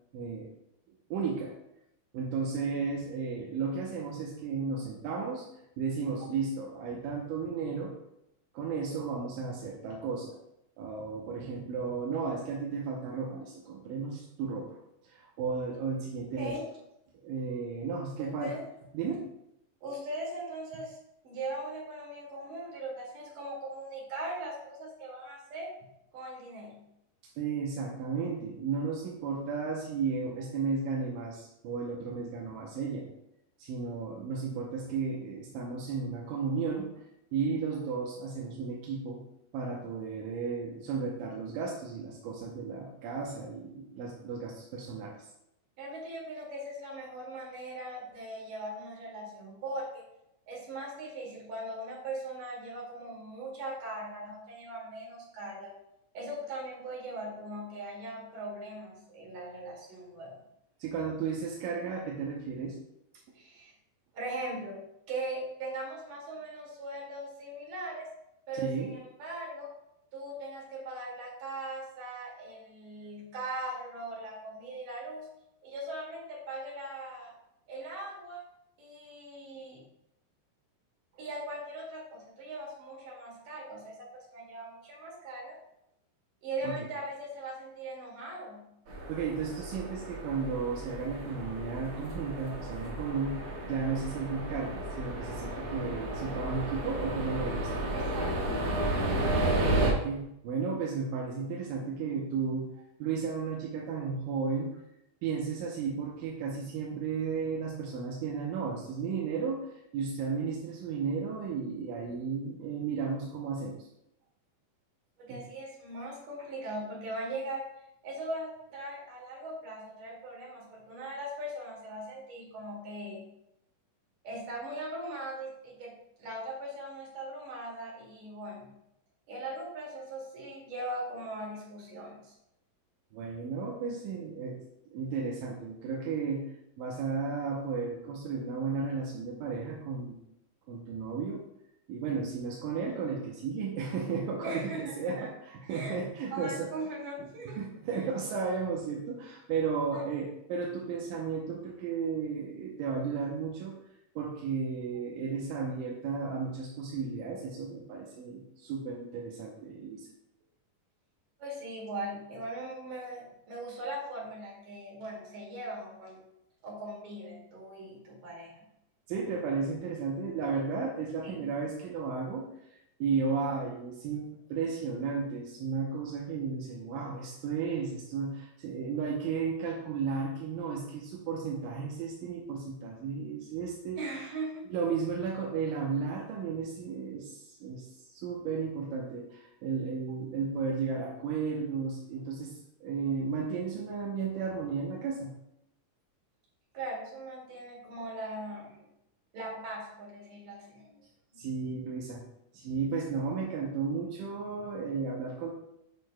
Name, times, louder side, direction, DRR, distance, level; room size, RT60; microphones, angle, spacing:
voice 1, 0.1-0.5 1.1-1.5 2.1-5.5 5.8-7.9 8.5-10.4 10.8-14.8 15.0-16.6 17.2-18.5 18.9-19.2 27.4-33.1 33.6-37.0 37.3-39.2 39.5-45.2 60.8-62.8 68.5-68.9 86.6-86.8 89.1-93.4 93.6-97.9 99.4-102.7 103.0-104.7 105.2-113.8 115.3-115.4 133.1-134.6 134.9-136.4 136.8-140.2 140.7-141.4 141.9-146.7 147.5-153.7 154.2-160.1 169.1-172.5 173.0-184.0 184.7-195.3 201.4-202.2 202.5-205.5, right 5 dB, 90° right, -1 dB, 2.4 m, -34 dB
voice 2, 19.8-21.0 21.2-25.7 26.1-26.8 45.8-50.0 50.5-55.7 56.1-60.4 63.4-63.7 64.1-64.8 65.1-68.1 68.5-69.7 70.1-75.3 75.6-77.3 77.7-78.4 78.8-79.8 81.1-84.0 84.3-85.6 86.4-88.7 97.9-98.6 115.2-117.6 118.0-123.2 124.2-125.9 126.2-128.7 129.3-132.3 144.4-145.3 145.7-146.0 146.3-147.6 147.9-148.0 149.9-150.0 161.4-166.2 166.6-168.6 171.2-171.5 173.4-173.6 184.0-184.6 196.7-198.9 199.3-201.0 201.3-201.4, right 1 dB, 70° right, -3 dB, 3.5 m, -40 dB
sound 1, 88.9-99.9, right 1 dB, 50° right, 1.9 m, -33 dB
8.3 x 6.3 x 2.2 m, 0.81 s
omnidirectional pair, 3.8 m